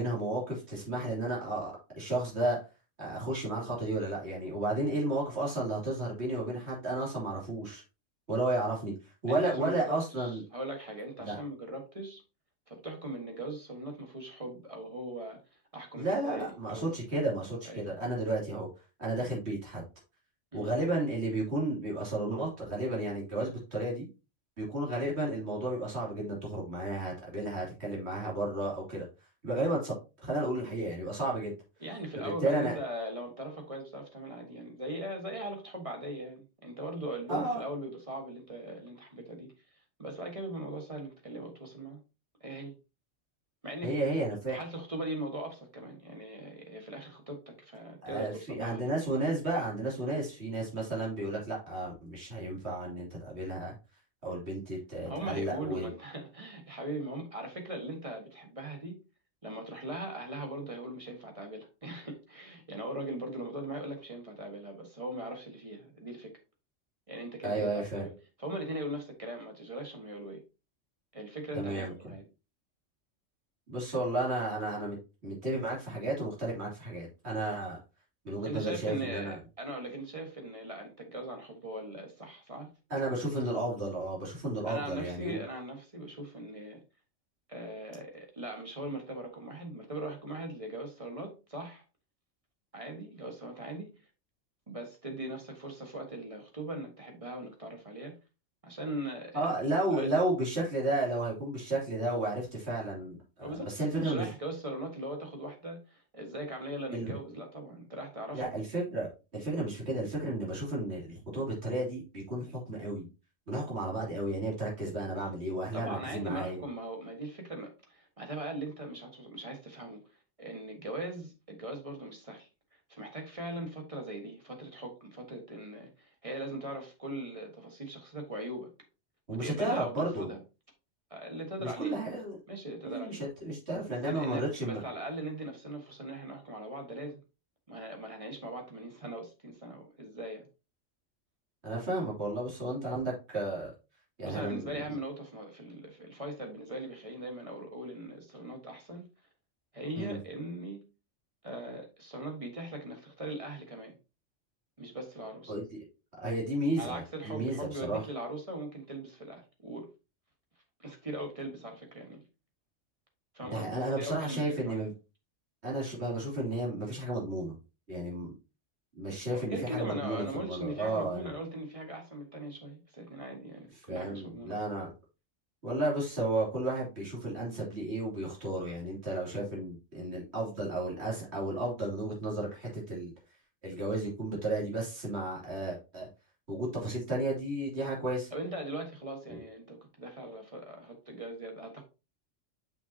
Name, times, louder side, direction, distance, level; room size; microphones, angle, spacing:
voice 1, 0.0-2.6 3.0-7.8 8.3-8.9 9.2-10.4 11.2-11.4 16.0-18.7 19.0-19.8 20.5-24.1 24.6-29.0 29.4-31.5 32.2-32.8 37.3-37.6 43.8-44.6 48.0-53.7 54.2-55.9 67.4-68.0 71.5-71.9 73.7-75.0 75.2-77.8 78.2-79.4 82.9-85.4 99.3-104.3 106.9-107.1 108.3-113.1 113.5-116.6 129.3-130.3 131.6-132.4 132.8-134.8 141.6-143.7 144.2-145.0 149.9-150.2 155.5-155.8 156.2-158.0 163.5-164.9 165.6-167.6 167.9-168.3 168.9-171.3 173.9-174.9 175.6-183.1 183.6-186.1 186.5-188.3 189.3-189.4, right 2 dB, 60° right, 3.3 m, -33 dB
voice 2, 9.3-12.2 12.7-15.4 15.7-16.9 17.6-17.9 20.5-20.7 31.8-39.5 40.0-42.0 42.4-42.7 43.6-44.0 44.5-48.9 55.0-59.0 59.4-66.3 67.1-68.1 68.4-70.4 71.1-72.3 78.4-82.7 84.6-86.8 87.5-91.8 92.7-93.9 94.7-98.2 98.6-99.6 99.9-100.1 103.4-108.6 115.7-120.0 120.4-122.5 122.9-128.7 129.3-130.4 131.1-132.0 132.5-133.2 133.9-137.2 137.7-140.5 144.2-149.1 149.7-150.9 151.4-154.0 154.8-155.5 156.8-159.9 160.8-162.2 163.3-164.8 169.3-174.6 188.3-191.8, right 1 dB, 30° right, 1.6 m, -40 dB
7.0 x 5.8 x 2.8 m
omnidirectional pair, 1.3 m